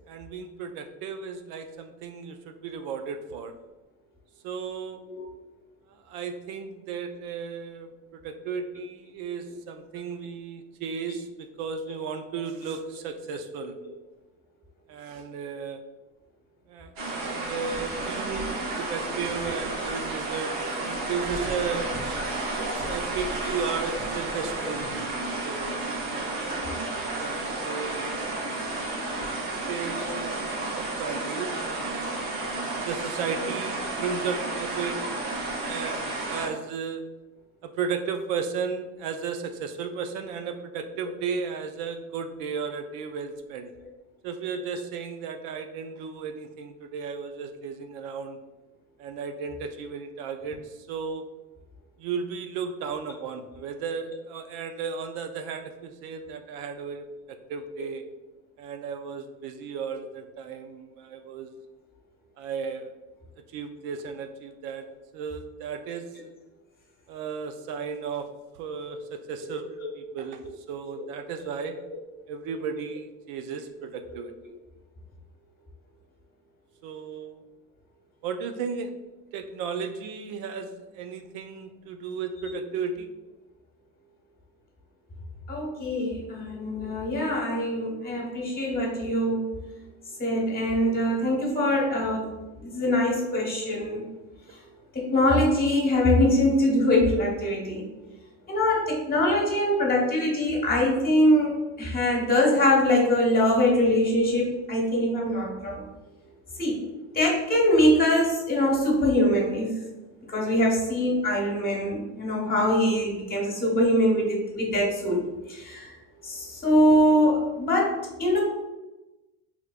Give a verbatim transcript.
and being productive is like something you should be rewarded for. So I think that uh, productivity is something we chase because we want to look successful, and uh, uh, and uh, being productive and having results increases the I think you are successful. So at uh, each stage of value, the society brings up it uh, as a, a productive person, as a successful person, and a productive day as a good day or a day well spent. So if you're just saying that I didn't do anything today, I was just lazing around and I didn't achieve any targets, so you'll be looked down upon. Whether uh, and uh, on the other hand, if you say that I had a very productive day and I was busy all the time, I was I achieved this and achieved that. So that is a sign of uh, successful people. So that is why everybody chases productivity. So, what do you think technology has anything to do with productivity? Okay, and uh, yeah, I, I appreciate what you said, and uh, thank you for uh, this is a nice question. Technology have anything to do with productivity? You know, technology and productivity, I think, ha- does have like a love and relationship. I think, if I'm not wrong. See, tech can make us, you know, superhuman if because we have seen Iron Man, you know, how he becomes a superhuman with it, with that suit. So, but you know,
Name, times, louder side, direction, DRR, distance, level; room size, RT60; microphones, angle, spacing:
voice 1, 0.1-3.5 4.4-5.0 5.9-13.7 14.9-15.8 16.7-21.9 22.8-24.9 25.4-25.9 27.2-28.5 29.5-30.4 30.7-32.2 32.8-35.0 35.6-37.0 37.6-43.7 44.2-48.4 49.0-51.2 52.0-58.0 58.6-61.5 62.4-62.9 63.5-64.8 65.1-66.3 67.1-68.3 68.5-71.8 72.3-74.3 76.8-77.4 78.2-79.0 79.3-83.1, right 6 dB, 70° right, 6 dB, 0.5 m, -34 dB
sound 1, 17.0-36.5, right 2 dB, 90° right, 1.2 m, -32 dB
voice 2, 85.5-89.4 90.2-92.3 92.6-94.0 94.9-97.8 98.5-105.8 106.6-106.8 107.1-109.7 110.3-115.2 115.5-115.9 116.2-118.4, left 1 dB, 25° left, -2 dB, 1.2 m, -23 dB
4.7 x 3.5 x 2.4 m, 1.1 s
cardioid pair, 125°, 37 cm